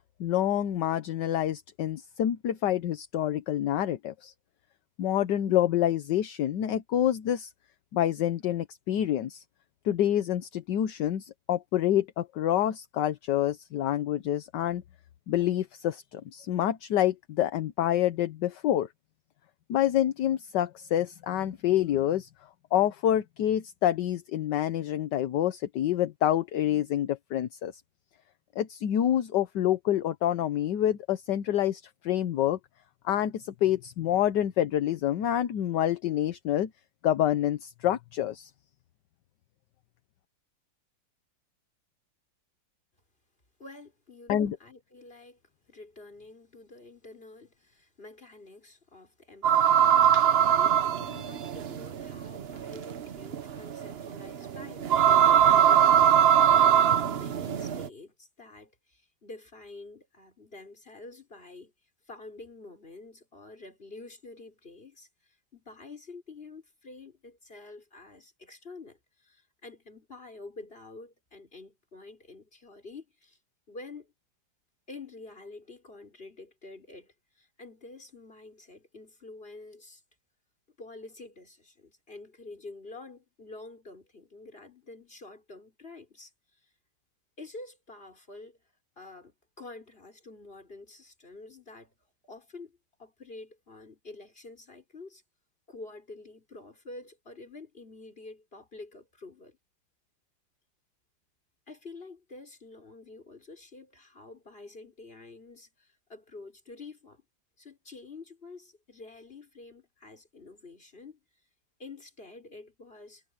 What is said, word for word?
long marginalized in simplified historical narratives. Modern globalization echoes this Byzantine experience. Today's institutions operate across cultures, languages, and belief systems, much like the empire did before. Byzantium's success and failures offer case studies in managing diversity without erasing differences. Its use of local autonomy with a centralized framework anticipates modern federalism and multinational governance structures. Well, you know, And I feel like returning to the internal mechanics of the empire. It developed how Byzantium conceptualized time. There were many states that defined um, themselves by founding moments or revolutionary breaks. Byzantium framed itself as external, an empire without an endpoint in theory, when in reality contradicted it. And this mindset influenced policy decisions, encouraging long long term thinking rather than short term triumphs. It's just powerful um, contrast to modern systems that often operate on election cycles, quarterly profits, or even immediate public approval. I feel like this long view also shaped how Byzantines approached to reform. So change was rarely framed as innovation. Instead, it was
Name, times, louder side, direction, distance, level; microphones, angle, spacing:
voice 1, 0.2-4.3 5.0-7.5 7.9-9.4 9.8-14.8 15.3-18.9 19.7-22.3 22.7-27.7 28.6-32.6 33.0-36.7 37.0-38.5 44.3-44.6, left 11 dB, 70° left, 1.4 m, -27 dB
voice 2, 43.6-45.4 45.7-50.0 50.4-55.9 56.4-61.7 62.1-73.4 73.7-74.1 74.9-80.0 80.8-86.3 87.4-88.6 89.0-91.9 92.2-95.2 95.7-99.6 101.7-107.2 107.6-111.2 111.8-113.2, left 3 dB, 30° left, 4.7 m, -48 dB
sound 1, 49.4-57.9, right 9 dB, 70° right, 0.5 m, -22 dB
omnidirectional pair, 2.1 m